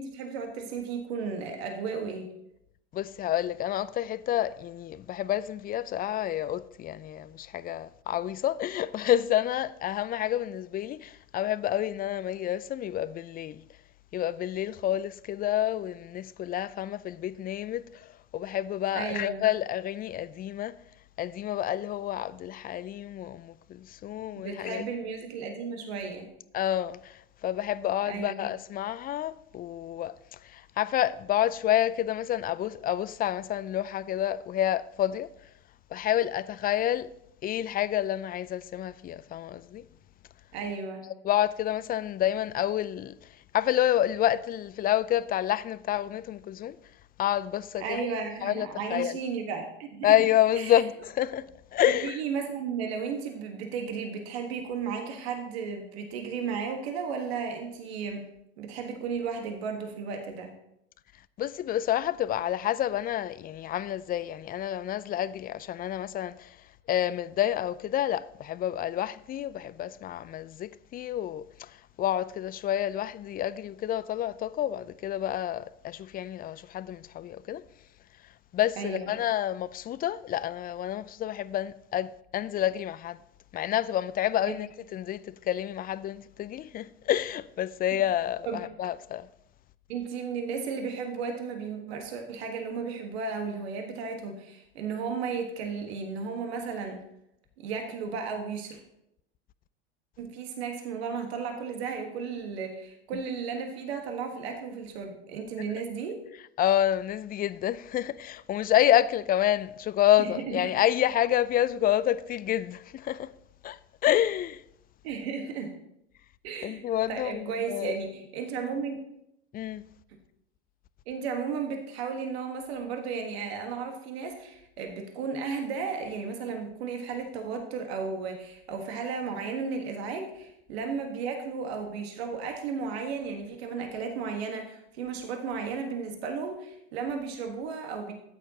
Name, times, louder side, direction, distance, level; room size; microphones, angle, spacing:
voice 1, 0.0-2.3 18.9-19.4 24.3-26.3 28.1-28.3 40.5-41.0 47.8-50.1 50.6-50.7 51.9-58.3 58.6-60.5 78.8-79.1 84.4-84.5 88.5-88.6 89.9-97.0 97.6-98.8 100.2-106.2 110.2-110.6 115.0-115.7 116.4-119.0 121.1-138.1, right 5 dB, 75° right, 1.5 m, -34 dB
voice 2, 2.9-13.6 14.1-20.8 21.2-24.8 26.5-30.1 30.4-35.3 35.9-37.1 37.4-39.8 41.2-43.2 43.5-46.8 47.2-48.1 48.4-49.2 50.0-51.5 51.7-52.2 61.4-66.6 66.9-77.6 78.5-83.2 83.5-89.3 106.6-113.3 113.6-114.6 116.6-118.0 119.5-119.8, left 12 dB, 30° left, 0.4 m, -28 dB
13.0 x 8.9 x 2.9 m
hypercardioid pair, 85°, 31 cm